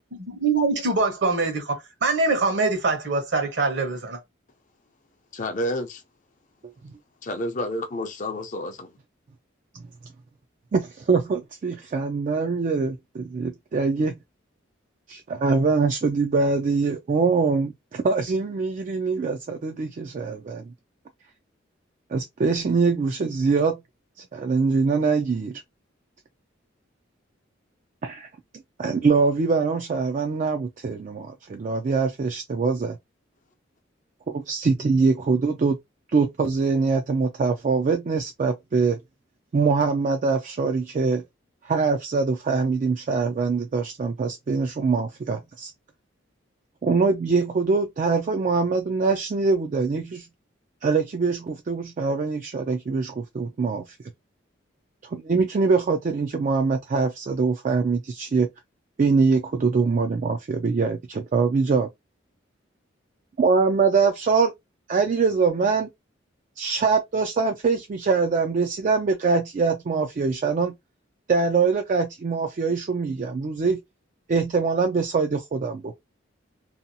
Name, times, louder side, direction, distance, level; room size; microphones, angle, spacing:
voice 1, 0.1-4.2, right 3 dB, 65° right, 0.9 m, -24 dB
voice 2, 5.3-6.0 7.2-8.9, left 1 dB, 40° left, 0.5 m, -29 dB
voice 3, 10.7-14.2 15.1-20.7 22.1-23.8 24.2-25.6 28.0-28.3 28.8-33.0 34.3-35.8 36.1-39.0 39.5-41.2 41.6-45.7 46.8-50.3 50.8-54.0 55.0-58.5 59.0-61.0 61.3-61.9 63.4-64.5 64.9-65.9 66.6-70.7 71.3-73.8 74.3-75.8, right 4 dB, 40° right, 0.3 m, -23 dB
2.7 x 2.3 x 2.6 m
head